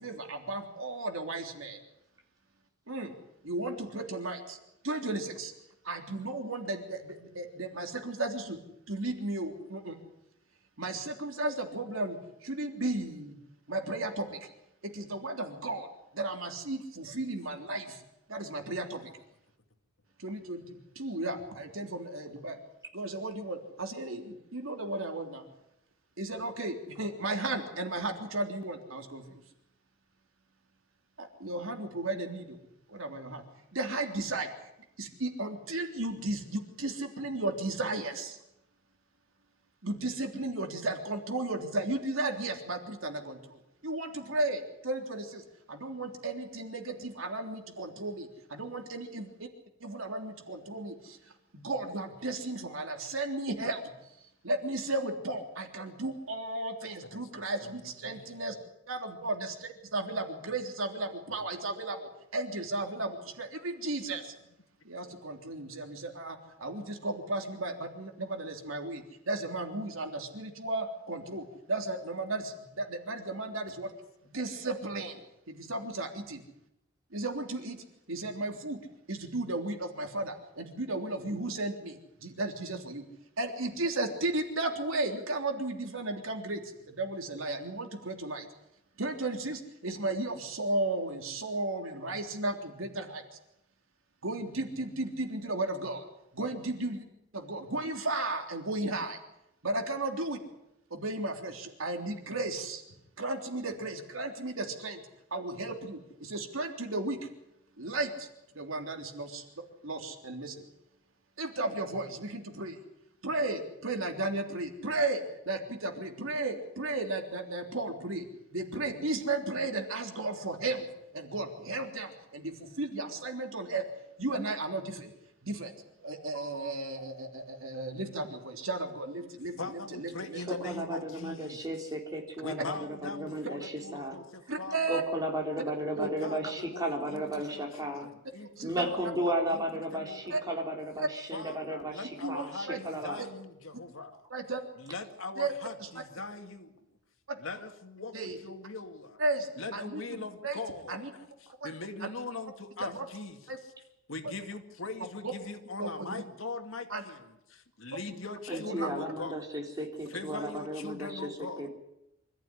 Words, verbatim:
favor above all the wise men. Mm, you want to pray tonight, twenty twenty-six. I do not want the, the, the, the, my circumstances to, to lead me. Mm-mm. My circumstances, the problem shouldn't be my prayer topic. It is the word of God that I must see it fulfilled in my life. That is my prayer topic. twenty twenty-two, yeah, I returned from uh, Dubai. God said, what do you want? I said, hey, you know the what I want now. He said, okay, my hand and my heart, which one do you want? I was confused. Your hand will provide the need. What about your heart? The heart decide. Until you, dis you discipline your desires, you discipline your desire, control your desire. You desire, yes, but please under control. You want to pray, twenty twenty-six. I don't want anything negative around me to control me. I don't want any evil around me to control me. God, you are destined for my life. Send me help. Let me say with Paul, I can do all things through Christ, which strengthens us. God of God, the strength is available, grace is available, power is available, angels are available to strength. Even Jesus, he has to control himself. He said, ah, I wish this God could pass me by, but nevertheless, my way. That's a man who is under spiritual control. That's a the man that is that, that is the man that is what? Discipline. The disciples are eating. He said, what to eat? He said, my food is to do the will of my Father and to do the will of Him who sent me. That is Jesus for you. And if Jesus did it that way, you cannot do it different and become great. The devil is a liar. You want to pray tonight. twenty twenty-six is my year of soaring, soaring, rising up to greater heights. Going deep, deep, deep, deep into the word of God. Going deep, deep, deep of God. Going far and going high. But I cannot do it. Obeying my flesh. I need grace. Grant me the grace. Grant me the strength. I will help you. It's a strength to the weak. Light to the one that is lost, lost and missing. Lift up your voice. Begin to pray. Pray. Pray like Daniel prayed. Pray like Peter prayed. Pray. Pray like, like, like Paul prayed. They prayed. These men prayed and asked God for help. And God helped them. And they fulfilled the assignment on earth. You and I are not different. Different. Uh, uh, uh, uh, uh, lift up your voice. Child of God, lift it, lift it, lift it, lift it. Lift it. Let our hearts desire you. Let us walk in your will. Let the will of God be made known unto us, Jesus. We give you praise, we give you honor. My God, my King, lead your children, O God. Favor your children, O God.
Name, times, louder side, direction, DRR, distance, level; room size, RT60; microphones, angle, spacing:
voice 1, 0.0-1.8 2.9-3.1 3.4-4.6 4.8-5.5 5.8-8.6 8.9-10.0 10.8-13.4 13.7-14.5 14.8-15.9 16.1-18.0 18.3-19.1 20.2-22.6 22.9-25.4 26.2-29.4 31.2-32.6 32.9-33.4 33.7-34.5 35.0-38.4 39.8-49.5 49.8-51.2 51.5-53.9 54.4-58.5 58.9-64.3 64.8-73.9 74.2-75.2 75.5-76.4 77.1-78.8 79.1-83.0 83.4-88.5 89.0-93.2 94.2-96.0 96.3-97.0 97.3-99.2 99.6-100.4 100.9-102.8 103.2-105.0 105.3-107.3 107.8-108.3 108.5-110.7 111.4-112.8 113.2-120.9 121.1-123.9 124.2-125.1 125.4-125.7 126.0-130.4 134.5-135.0 135.9-136.1 138.5-139.0 140.3-140.4 142.2-142.8 144.3-144.6 145.4-145.5 145.8-145.9 148.1-148.4 149.2-150.6 150.9-151.1 151.6-151.7 152.8-153.1 153.5-153.6 155.2-155.3 155.8-156.2 156.9-157.0 158.6-158.9, right 2 dB, 85° right, 4 dB, 3.4 m, -34 dB
voice 2, 57.1-58.5 129.6-131.9 132.4-134.8 136.2-140.5 141.3-144.2 144.8-146.7 147.4-149.2 149.6-153.6 154.1-159.4 160.1-161.7, left 3 dB, 85° left, 7 dB, 2.1 m, -41 dB
voice 3, 130.5-134.2 134.9-138.1 138.6-142.0 142.3-143.2 158.5-161.3 161.6-161.7, right 1 dB, 20° right, 1 dB, 3.8 m, -34 dB
25.0 x 14.5 x 9.9 m, 0.85 s
head